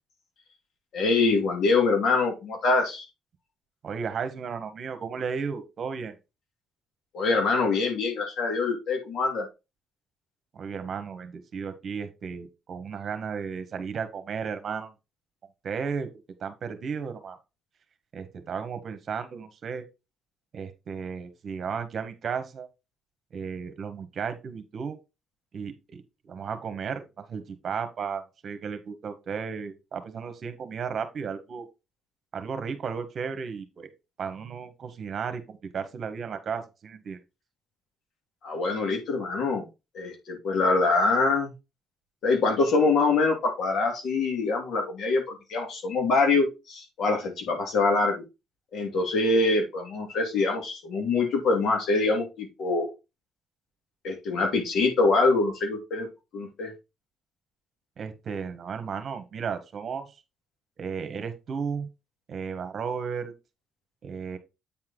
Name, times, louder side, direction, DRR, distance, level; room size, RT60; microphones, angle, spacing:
voice 1, 0.9-3.1 7.1-9.5 38.4-39.7 39.9-41.5 42.2-48.2 48.7-52.9 54.0-56.1 56.3-56.7, left 3 dB, 70° left, 3 dB, 2.8 m, -24 dB
voice 2, 3.8-6.1 10.5-14.9 15.6-16.1 16.4-17.4 18.1-19.8 20.5-22.7 23.3-25.0 25.5-31.7 32.3-33.9 34.2-37.2 58.0-60.1 60.8-61.9 62.3-63.3 64.0-64.4, right 6 dB, 55° right, 9 dB, 1.4 m, -34 dB
8.6 x 4.4 x 3.8 m, 0.26 s
cardioid pair, 90°, 0 cm